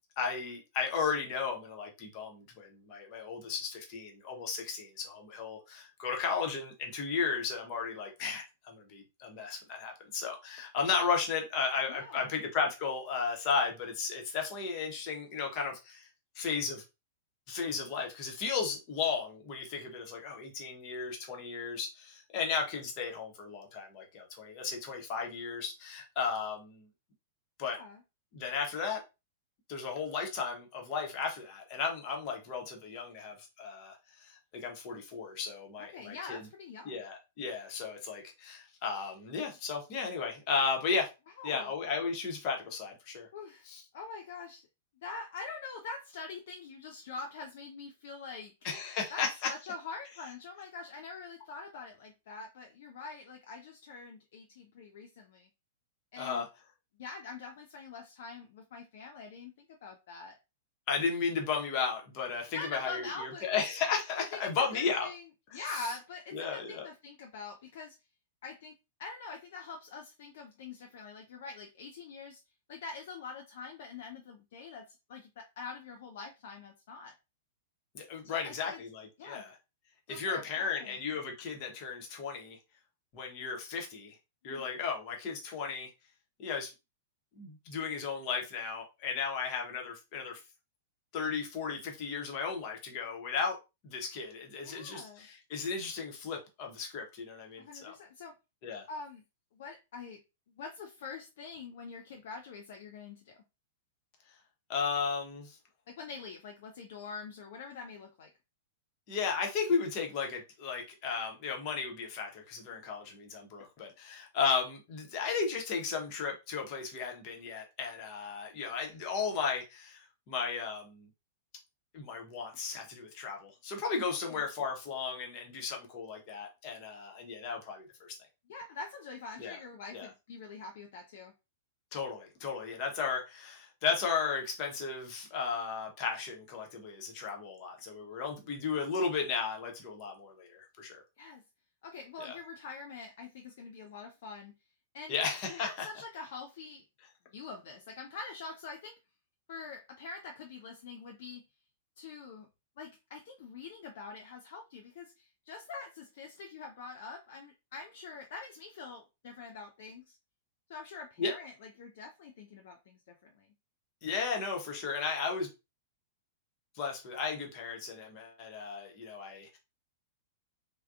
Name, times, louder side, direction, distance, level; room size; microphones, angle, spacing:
voice 1, 0.2-16.1 16.4-16.8 17.5-26.9 27.6-27.8 28.3-29.0 29.7-36.4 36.8-41.1 41.4-43.3 43.7-43.8 48.6-49.5 56.2-56.4 60.9-65.1 65.7-65.8 66.3-66.9 77.9-79.5 80.1-82.6 83.1-84.1 84.4-85.9 86.4-86.7 87.4-90.4 91.1-93.6 93.8-97.9 98.6-98.9 104.7-105.6 109.1-121.1 121.9-128.2 129.4-129.6 129.9-130.1 131.9-141.0 142.2-142.4 145.1-145.9 161.2-161.3 164.0-165.5 166.7-169.6, left 5 dB, 40° left, 0.9 m, -34 dB
voice 2, 11.9-12.3 27.6-28.0 35.8-37.0 41.4-41.7 43.3-43.7 43.9-44.7 45.0-48.5 49.1-55.5 56.1-56.5 57.0-60.4 62.5-63.6 64.2-68.0 68.4-72.4 72.7-77.1 78.2-78.8 79.2-79.5 80.1-81.0 84.4-84.7 94.6-95.3 97.6-98.4 98.9-99.2 99.5-100.2 100.6-103.4 105.9-108.3 124.3-124.4 128.5-131.3 141.2-141.4 141.8-144.5 144.9-145.1 145.5-146.8 147.3-149.0 149.5-151.4 152.0-152.5 152.8-160.2 160.7-163.5, left 4 dB, 55° left, 0.4 m, -45 dB
3.3 x 2.2 x 2.4 m
figure-of-eight pair, 100°, 0 cm